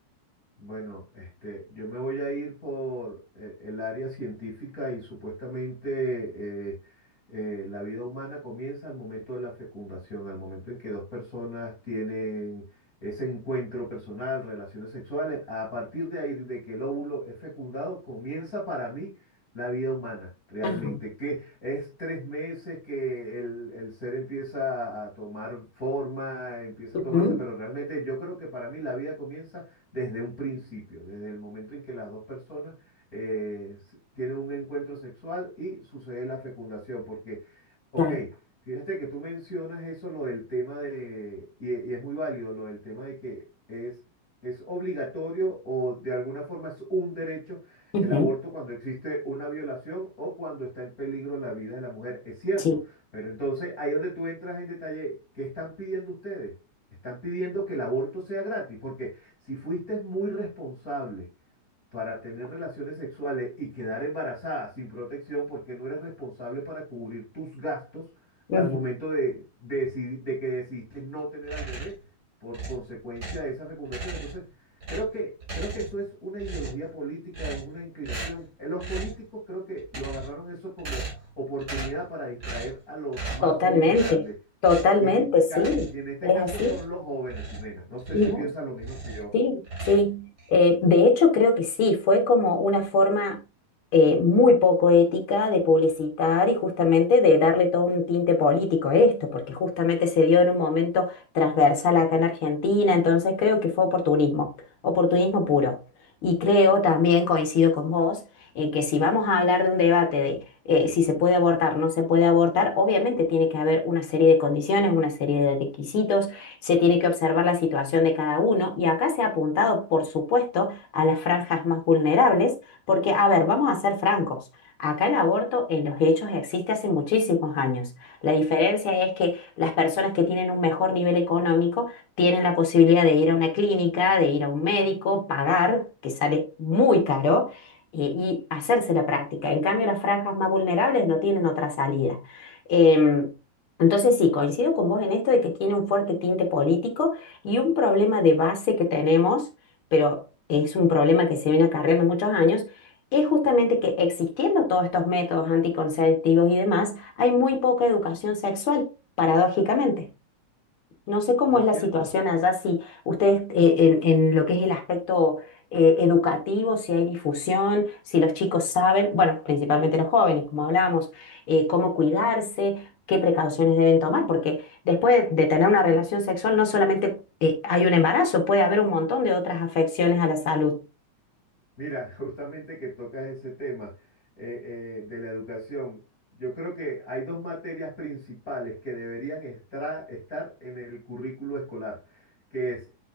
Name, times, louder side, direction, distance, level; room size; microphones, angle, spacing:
voice 1, 0.6-7.0 7.3-12.7 13.0-19.1 19.5-32.7 33.1-33.8 34.2-38.3 38.7-44.0 44.4-52.8 53.1-56.5 57.0-61.3 61.9-68.1 68.5-72.0 72.4-74.5 74.9-81.1 81.4-84.3 85.0-89.3 161.5-162.1 181.8-183.9 184.4-186.0 186.4-192.8, right 1 dB, 30° left, 2.5 m, -34 dB
voice 2, 26.9-27.3 38.0-38.2 47.9-48.3 52.6-52.8 68.5-68.6 83.4-84.2 84.6-85.8 86.2-86.7 88.1-88.4 89.3-93.4 93.9-104.5 104.8-105.8 106.2-108.2 108.5-110.4 110.6-122.6 122.9-124.4 124.8-137.6 137.9-143.3 143.8-149.5 149.9-150.2 150.5-152.7 153.1-158.9 159.2-160.0 161.1-165.4 165.7-172.8 173.1-180.8, left 4 dB, 60° left, 1.5 m, -22 dB
sound 1, 71.4-72.1 72.5-73.5 73.9-74.5 74.8-76.1 76.4-76.9 77.3-77.8 78.0-78.5 78.8-79.2 79.8-80.4 80.8-81.3 81.6-82.1 82.4-82.8 83.1-83.6 83.9-84.2 84.6-85.0 85.6-86.1 86.4-88.5 88.8-89.3 89.6-90.5, right 3 dB, 30° right, 4.4 m, -36 dB
8.2 x 5.2 x 2.5 m
omnidirectional pair, 3.6 m